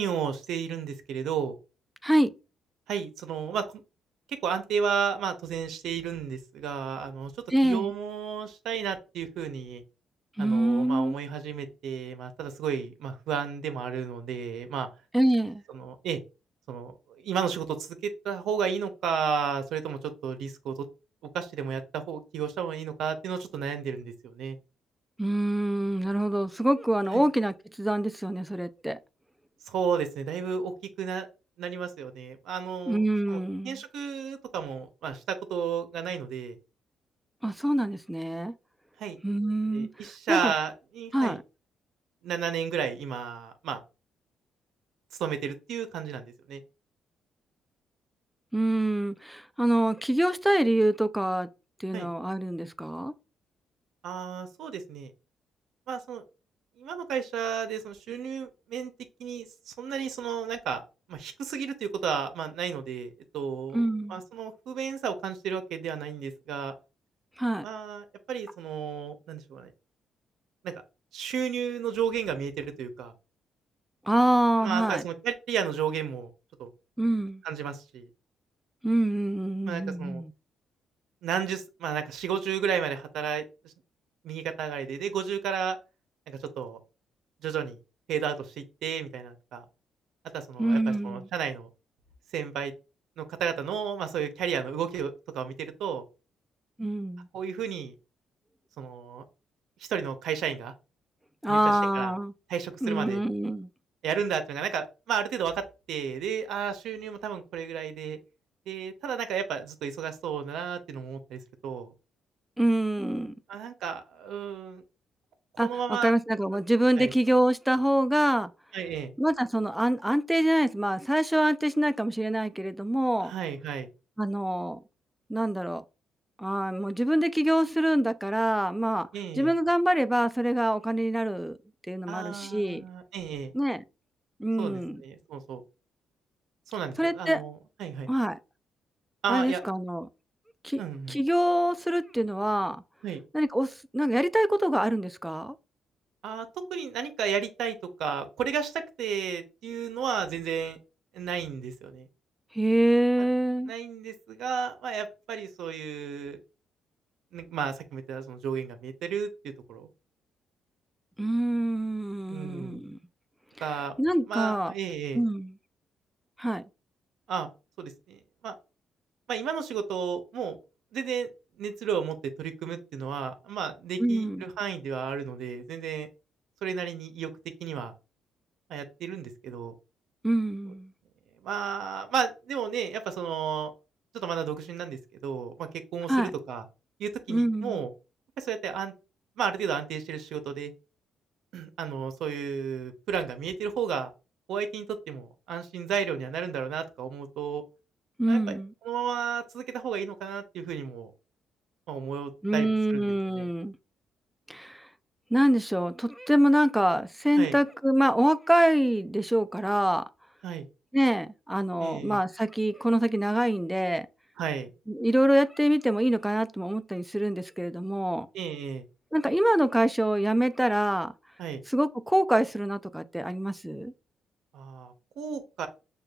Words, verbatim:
をしているんですけれど、はい。はい、その、ま、こ結構安定は、ま、当然しているんですが、あの、ちょっとえ起業え。もしたいなっていう風に、うーあの、ま、ん。思い始めて、ま、ただすごい、ま、不安でもあるので、ま、ええ。そのええ、その、今の仕事を続けた方がいいのか、それともちょっとリスクをと冒してでもやった方起業した方がいいのかっていうのをちょっと悩んでるんですよね。うーん、なるほど。すごくあのはい。大きな決断ですよね、それって。そうですね、だいぶ大きくななりますよね。あうーの、しかも転ん。職とかも、ま、したことがないので、あ、そうなんですね。はい。うーん。で、いっなんか社にはい、はい。ななねんぐらい今、ま、勤めてるっていう感じなんですよね。うーん。あの起業したい理由とかっていうはい。のはあるんですか？ああ、そうですね。まあ、その、今の会社でその収入面的にそんなにそのなんか、ま、低すぎるということは、ま、ないので、えっと、ま、うん。その不便さを感じてるわけではないんですが、はい。まあ、やっぱりその、なんでしょうかね、なんか収入の上限が見えてるというか、ああ、まあ、なんかはい。そのキャリアの上限もちょっとうん。感じますし、うんうんうんうんうんま、なんかその、うん。なんじゅっま、なんかよん、ごじゅうぐらいまで働い右肩上がりで、で、ごじゅうからなんかちょっと徐々にフェードアウトしていってみたいなとか、あとはそうのやっぱりそのん。社内の先輩の方々の、ま、そういうキャリアの動きをとかを見てると、あ、うん。こういう風にそのひとりの会社員が入社してからああ。退職うんうするまでんうん。やるんだっていうのがなんか、ま、ある程度分かって、で、ああ、収入も多分これぐらいで、で、ただなんかやっぱずっと忙しそうだなっていうのも思ったりすると、うーん。あ、なんか、うーん、このあ、まま分かります。なんかもう自分はい、で起業した方が、はい、ええ。まだその、あん安定じゃないです。まあ、最初は安定しないかもしれないけれども、はいはい。あの、なんだろう、ああ、もう自分で起業するんだから、まあ、ええええ。自分が頑張ればそれがお金になるっていうのもあるし、ああ、ええええ。ね。うそうですん。ね。そうそう。そうなんですよ。あそれってのはいはい。はい。ああ、いや、れですか、あの、きうんうん。起業するっていうのは、はい。何かおすなんかやりたいことがあるんですか？ああ、特に何かやりたいとか、これがしたくてっていうのは全然ないんですよね。へま、え。ないんですが、ま、やっぱりそういう、ね、まあ、さっきも言ったその上限が見えてるっていうところ、うーうんうん、ん。が、なんまあ、かええええ。うん、はい。ああ、そうですね。まま、今の仕事も全然熱量を持って取り組むっていうのは、ま、できうん。る範囲ではあるので、全然それなりに意欲的には、ま、やってるんですけど、うん。え、まあ、ま、でもね、やっぱその、ちょっとまだ独身なんですけど、ま、結婚をすはい。るとかいう時にうん。も、やっぱそうやってあんま、ある程度安定してる仕事で、あの、そういうプランが見えてる方が、お相手にとっても安心材料にはなるんだろうなとか思うと、ま、やっぱりうん。このまま続けた方がいいのかなっていう風にも、ま、思っうたりもするんですよね。ーん。なんでしょう、とってもなんか選はい。択ま、お若いでしょうから、はい。ね、あの、ま、ええええ。先この先長いんで、はい。いろいろやってみてもいいのかなとも思ったりするんですけれども、ええええ。なんか今の会社を辞めたら、はい。すごく後悔するなとかってあります？ああ、後悔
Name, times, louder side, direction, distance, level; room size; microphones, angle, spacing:
voice 1, 0.0-1.6 2.9-3.7 4.3-7.3 7.6-9.8 10.4-14.9 15.7-16.2 16.7-20.9 21.3-24.6 27.1-27.3 29.7-31.3 31.6-33.0 33.3-36.6 39.0-39.2 39.7-41.4 42.2-43.8 45.2-46.6 51.9-52.1 54.0-55.1 55.9-56.2 56.8-58.9 59.2-60.8 61.1-63.8 64.1-66.7 67.6-69.7 70.6-70.7 71.1-73.1 74.6-76.3 76.6-76.7 77.4-78.1 79.6-80.2 81.2-83.4 84.2-85.8 86.3-86.8 87.4-87.8 88.1-89.6 90.3-91.7 92.3-92.7 93.2-96.0 97.3-97.9 98.8-99.2 99.8-100.7 101.5-102.1 102.5-103.2 104.0-108.2 108.7-111.9 113.5-114.8 115.6-116.1 117.0-117.1 118.7-119.1 123.2-123.9 129.1-129.5 132.1-133.5 134.6-135.6 136.7-138.1 139.2-139.6 140.8-141.2 143.0-143.2 146.2-150.8 151.1-152.1 153.7-156.4 157.3-159.9 162.3-162.8 163.6-164.0 164.3-165.2 167.3-167.5 167.8-168.5 169.3-170.6 170.9-171.3 171.6-176.1 176.6-177.3 177.6-177.9 178.7-179.7 181.4-183.7 184.1-186.6 187.0-187.9 188.4-188.9 189.4-190.7 191.5-194.1 194.5-197.6 198.3-198.5 198.8-201.1 201.9-203.5 207.4-207.6 210.4-210.6 211.8-212.2 214.4-214.7 218.3-218.9 221.4-221.6 224.5-225.7, right 7 dB, 80° right, 0.6 m, -33 dB
voice 2, 2.0-2.3 7.5-7.9 10.4-11.1 15.1-15.6 25.2-29.0 32.9-33.8 37.4-38.5 39.2-39.9 40.3-40.5 41.1-41.4 48.5-51.5 51.8-53.1 63.7-64.2 67.4-67.7 74.1-75.0 77.0-77.4 78.8-80.3 90.6-91.3 96.8-97.3 101.4-102.3 102.8-103.7 112.6-113.3 115.6-118.5 119.2-123.3 124.2-124.8 125.3-125.8 126.4-129.1 129.3-131.6 131.9-132.9 133.5-133.8 134.4-135.0 137.0-137.4 138.1-138.4 139.3-140.1 140.6-140.8 141.1-142.8 143.3-145.6 152.5-153.7 161.2-163.0 164.0-164.7 165.1-165.5 166.4-166.6 174.0-174.4 180.2-180.9 186.1-186.3 187.3-187.8 198.2-198.7 202.4-203.8 204.5-204.8 205.3-210.0 210.9-214.1 214.9-218.3 219.1-221.1 221.7-223.9, right 1 dB, 5° right, 0.3 m, -25 dB
6.4 x 2.3 x 2.3 m
cardioid pair, 90°, 0 cm